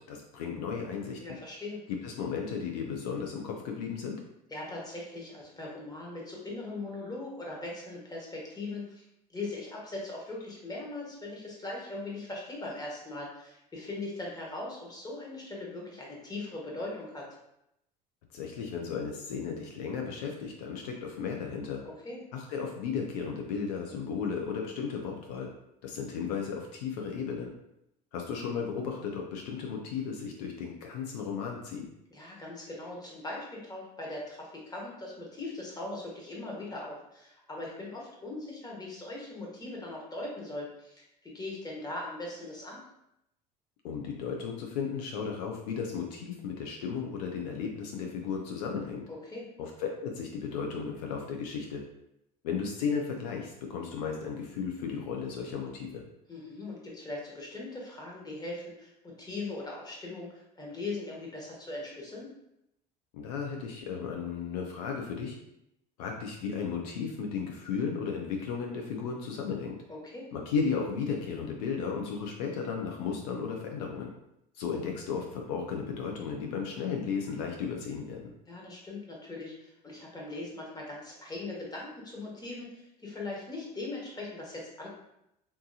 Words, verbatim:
Das bringt neue nicht mehr Einsichten. verstehen. Gibt es Momente, die dir besonders im Kopf geblieben sind? Ja, tatsächlich, also bei Romanen mit so innerem Monolog oder wechselnden Perspektiven lese ich Absätze oft wirklich mehrmals, wenn ich es gleich irgendwie nicht verstehe beim ersten Mal. Wie finde ich dann heraus, ob so eine Stelle wirklich eine tiefere Bedeutung hat? Tatsächlich, wenn so eine Szene dich länger beschäftigt, dann steckt oft mehr dahinter. Okay. Achte auf wiederkehrende Bilder, Symbole oder bestimmte Wortwahl. Das sind Hinweise auf tiefere Ebenen. Hast du schon mal beobachtet, ob bestimmte Motive sich durch den ganzen Roman ziehen? Ja, ganz genau. Zum Beispiel taucht bei der Trafikant das Motiv des Raumes wirklich immer wieder auf. Aber ich bin oft unsicher, wie ich solche Motive dann auch deuten soll. Wie gehe ich denn da am besten das an? Um die Deutung zu finden, schau darauf, wie das Motiv mit der Stimmung oder den Erlebnissen der Figuren zusammenhängt. Okay. Oft verändert sich die Bedeutung im Verlauf der Geschichte. Wenn du Szenen vergleichst, bekommst du meist ein Gefühl für die Rolle solcher Motive. Mhm. Und gibt es vielleicht so bestimmte Fragen, die helfen, Motive oder auch Stimmung beim Lesen irgendwie besser zu entschlüsseln? Da hätte ich ähm, eine Frage für dich. Frag dich, wie ein Motiv mit den Gefühlen oder Entwicklungen der Figuren zusammenhängt. Okay. Markier dir auch wiederkehrende Bilder und suche später dann nach Mustern oder Veränderungen. So entdeckst du oft verborgene Bedeutungen, die beim schnellen Lesen leicht übersehen werden. Ja, das stimmt natürlich. Und ich habe beim Lesen manchmal ganz eigene Gedanken zu Motiven, die vielleicht nicht dementsprechend, was jetzt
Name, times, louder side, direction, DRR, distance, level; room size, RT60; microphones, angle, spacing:
voice 1, 0.0-1.2 2.0-4.2 18.3-21.8 22.3-25.5 25.8-27.5 28.1-31.9 43.8-49.0 49.6-51.8 52.4-56.0 63.1-65.4 66.0-69.8 70.3-74.1 74.5-78.3, left 6 dB, 75° left, 1 dB, 0.5 m, -34 dB
voice 2, 1.2-1.8 4.5-17.3 21.8-22.2 32.1-42.8 49.1-49.5 56.3-62.3 69.9-70.3 78.5-84.9, left 2 dB, 20° left, -3 dB, 1.3 m, -40 dB
3.5 x 2.8 x 2.7 m, 0.82 s
hypercardioid pair, 75°, 21 cm